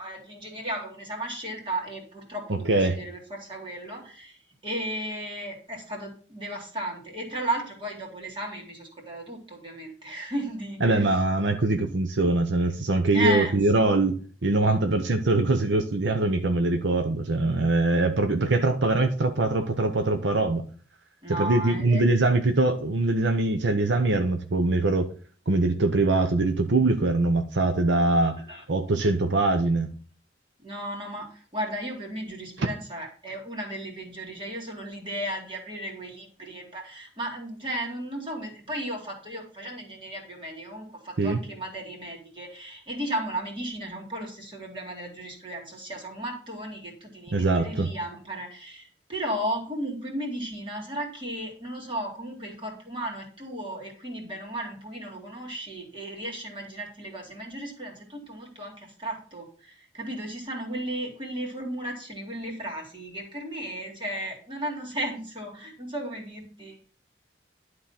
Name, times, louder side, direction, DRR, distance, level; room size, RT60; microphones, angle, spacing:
voice 1, 0.0-11.1 13.1-13.9 21.2-22.0 28.2-28.6 30.6-66.8, right 1 dB, 25° right, 0 dB, 2.3 m, -35 dB
voice 2, 2.5-3.0 10.8-14.1 14.4-20.6 21.3-25.1 25.5-28.4 28.7-29.9 41.2-41.4 47.3-47.9, right 2 dB, 85° right, 6 dB, 0.8 m, -23 dB
11.5 x 3.9 x 5.7 m, 0.41 s
head